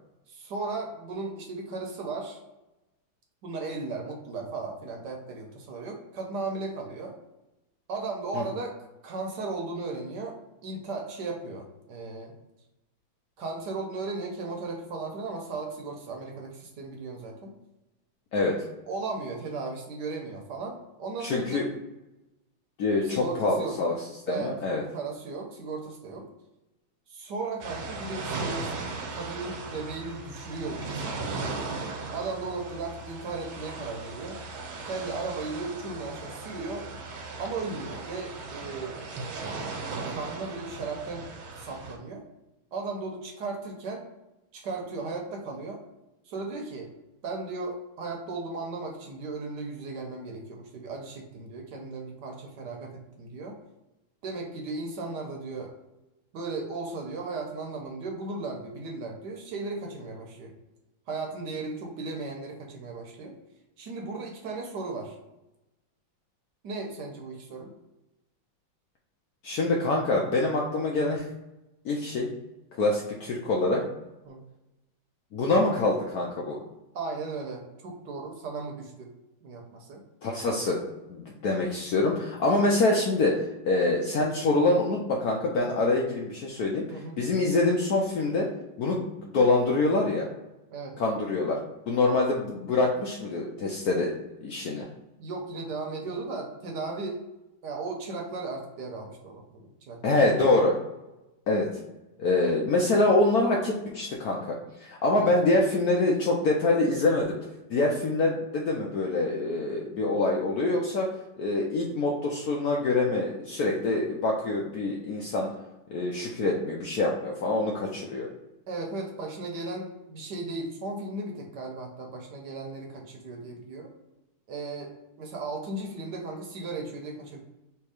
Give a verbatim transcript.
Sonra bunun işte bir karısı var. Bunlar evliler, mutlular falan filan, dertleri yok, tasaları yok. Kadın hamile kalıyor. Adam da o Hı hı. arada kanser olduğunu öğreniyor. İnta şey yapıyor. E, kanser olduğunu öğreniyor, kemoterapi falan filan ama sağlık sigortası Amerika'daki sistemi biliyorsun zaten. Evet. Olamıyor, tedavisini göremiyor falan. Ondan sonra diyor Çünkü e, çok sigortası pahalı yok. sağlık sistemi. Evet, Evet. parası yok, sigortası da yok. Sonra kanka bir de şey, kadının bebeğini düşürüyor. Adam da o noktada intihar etmeye karar veriyor. Kendi arabayı uçurumdan aşağı sürüyor ama ölmüyor ve e, kanında böyle bir şaraptan saplanıyor. Adam da onu çıkartırken çıkartıyor, hayatta kalıyor. Sonra diyor ki ben diyor hayatta olduğumu anlamak için diyor ölümle yüz yüze gelmem gerekiyormuş diyor. Bir acı çektim diyor. Kendimden bir parça feragat ettim diyor. Demek ki diyor insanlar da diyor böyle olsa diyor hayatın anlamını diyor bulurlar diyor, bilirler diyor. Şeyleri kaçırmaya başlıyor. Hayatın değerini çok bilemeyenleri kaçırmaya başlıyor. Şimdi burada iki tane soru var. Ne sence bu iki soru? Şimdi kanka benim aklıma gelen ilk şey klasik bir Türk olarak Hı. buna mı kaldı kanka bu? Aynen öyle. Çok doğru. Sana mı düştü bunu yapması? Tasası demek istiyorum. Ama mesela şimdi e, sen soruları unutma kanka, ben araya girip bir şey söyleyeyim. Hı hı. Bizim izlediğimiz son filmde bunu dolandırıyorlar ya, Evet. kandırıyorlar. Bu normalde b- bırakmış mıydı testere işini? Yok, yine devam ediyordu da tedavi ya o çıraklar artık devralmıştı o noktada. Çıraklar He devralmıştı. doğru. Evet. Ee, mesela onlar hak etmişti kanka. Ama ben diğer filmleri çok detaylı izlemedim. Diğer filmlerde de mi böyle e, bir olay oluyor, yoksa e, ilk mottosuna göre mi sürekli bakıyor bir insan e, şükür etmiyor, bir şey yapmıyor falan, onu kaçırıyor. Evet, evet, başına gelen bir şey değil. Son filmde bir tek galiba hatta başına gelenleri kaçırıyor diye biliyorum. Ee, mesela altıncı filmde kanka sigara içiyor diye kaçırıyor.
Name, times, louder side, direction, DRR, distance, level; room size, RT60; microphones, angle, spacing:
voice 1, 0.3-2.4 3.4-7.1 7.9-8.8 9.0-10.4 10.6-12.3 13.4-17.5 18.9-21.6 23.0-23.8 24.3-24.5 24.9-26.3 27.1-31.6 32.1-34.4 34.8-36.8 37.4-39.0 40.1-41.3 41.5-42.2 42.7-44.1 44.5-45.8 46.2-46.9 47.2-53.6 54.2-55.7 56.3-60.5 61.1-63.3 63.8-65.2 66.6-67.7 74.2-74.4 76.9-79.1 79.4-80.0 86.9-87.2 90.7-91.0 95.2-97.2 97.6-100.2 105.1-105.3 118.7-123.9 124.5-124.9 125.2-127.4, right 3 dB, 65° right, 1 dB, 1.2 m, -36 dB
voice 2, 21.2-21.7 22.8-23.9 24.3-24.8 69.4-71.2 71.8-72.3 72.7-73.8 75.3-76.6 80.2-80.8 81.1-88.5 88.8-90.3 91.0-91.6 91.9-94.1 94.4-94.8 100.0-100.8 101.5-101.7 102.2-107.4 107.7-111.1 111.4-115.5 115.9-118.3, left 2 dB, 70° left, -1 dB, 0.9 m, -25 dB
sound 1, 27.6-42.0, right 3 dB, 90° right, 1.6 m, -37 dB
3.4 x 3.0 x 4.7 m, 0.96 s
omnidirectional pair, 2.2 m